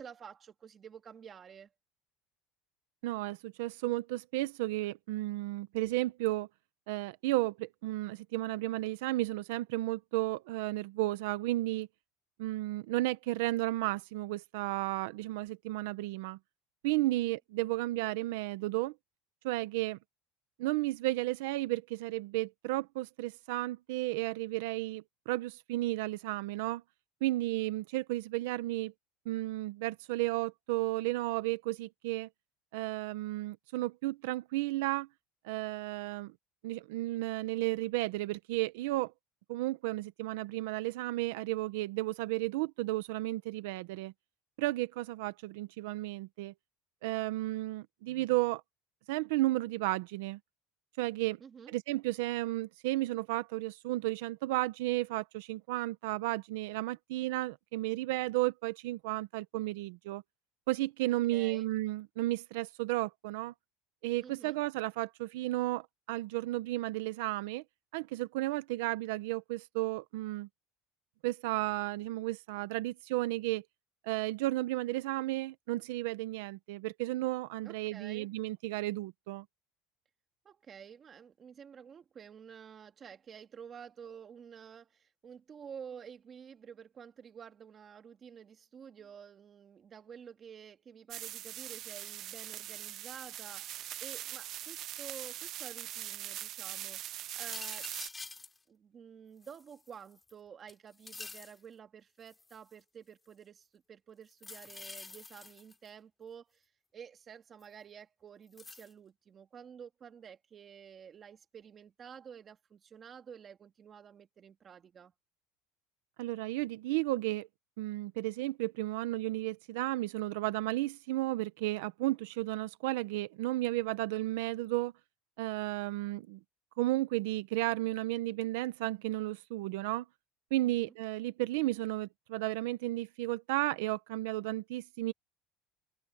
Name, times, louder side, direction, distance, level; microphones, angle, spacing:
voice 1, 0.0-1.7 17.0-17.3 51.4-51.7 61.0-61.7 64.2-64.6 77.6-78.3 80.4-97.8 98.7-115.1 130.6-130.9, right 7 dB, 30° right, 2.2 m, -51 dB
voice 2, 3.0-6.5 6.9-11.9 12.4-16.4 16.8-18.9 19.4-20.0 20.6-26.8 27.2-28.9 29.3-32.3 32.7-35.1 35.4-36.3 36.6-39.1 39.5-44.1 44.6-46.5 47.0-48.6 49.1-50.4 51.0-51.4 51.7-60.2 60.7-63.5 64.0-67.6 67.9-70.5 71.2-73.6 74.0-79.4 116.2-117.5 117.8-124.9 125.4-126.4 126.8-130.1 130.5-135.1, right 18 dB, 90° right, 0.8 m, -33 dB
sound 1, 91.1-98.1, right 13 dB, 45° right, 0.6 m, -42 dB
sound 2, 97.3-98.6 99.4-100.3 100.7-101.6 102.3-102.7 104.3-105.9 107.6-107.7 108.6-108.9, left 3 dB, 15° left, 5.7 m, -47 dB
cardioid pair, 145°, 0 cm